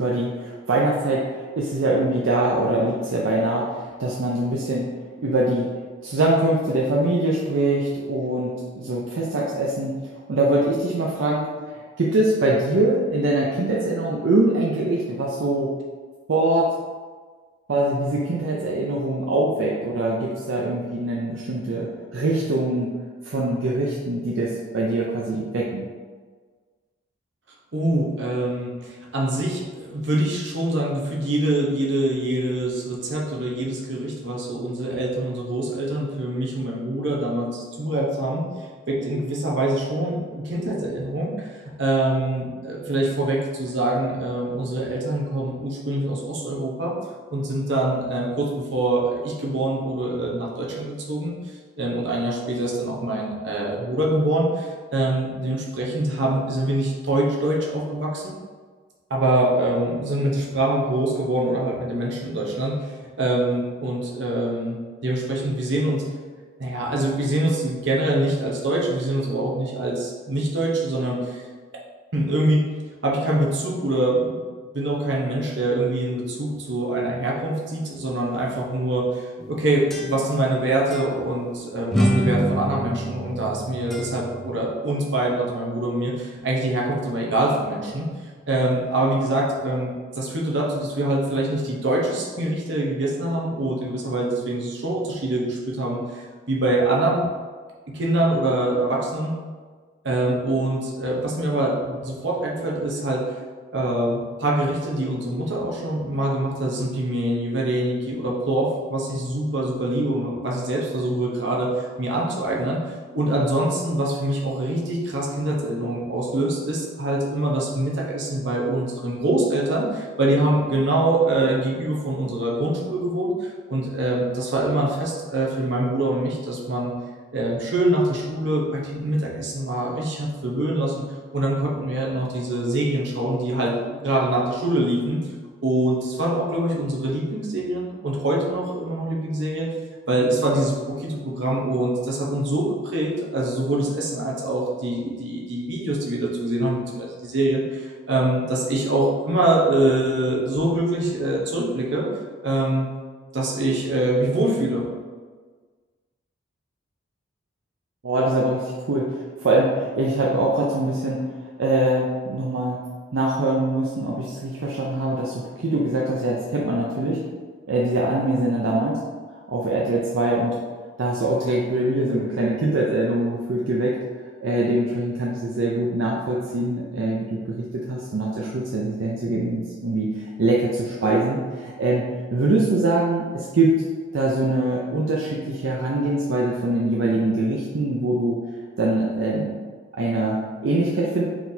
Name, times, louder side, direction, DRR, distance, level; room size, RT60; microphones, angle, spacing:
voice 1, 0.0-4.9 5.2-5.7 6.0-10.0 10.3-15.7 16.3-16.7 17.7-22.9 23.2-25.8 158.0-162.8 163.1-167.2 167.7-169.0 169.5-170.6 171.0-174.0 174.4-182.0 182.3-183.7 184.1-188.4 188.8-189.5 190.0-191.2, right 2 dB, 80° right, -3 dB, 0.5 m, -23 dB
voice 2, 27.7-38.5 38.9-41.5 41.8-47.0 47.3-51.4 51.8-58.4 59.1-62.7 63.2-64.8 65.0-66.0 66.6-71.4 72.1-72.6 73.0-74.5 74.7-88.1 88.5-96.2 96.5-97.3 97.9-99.3 100.0-103.2 103.7-112.8 113.1-123.3 123.7-126.9 127.3-131.0 131.3-135.2 135.6-139.7 140.0-152.1 152.4-152.9 153.3-154.8, right 1 dB, 65° right, -2 dB, 0.9 m, -24 dB
sound 1, 79.4-80.6 80.9-81.1 81.9-84.5, equal, ahead, 0.4 m, -26 dB
4.5 x 3.9 x 2.7 m, 1.5 s
head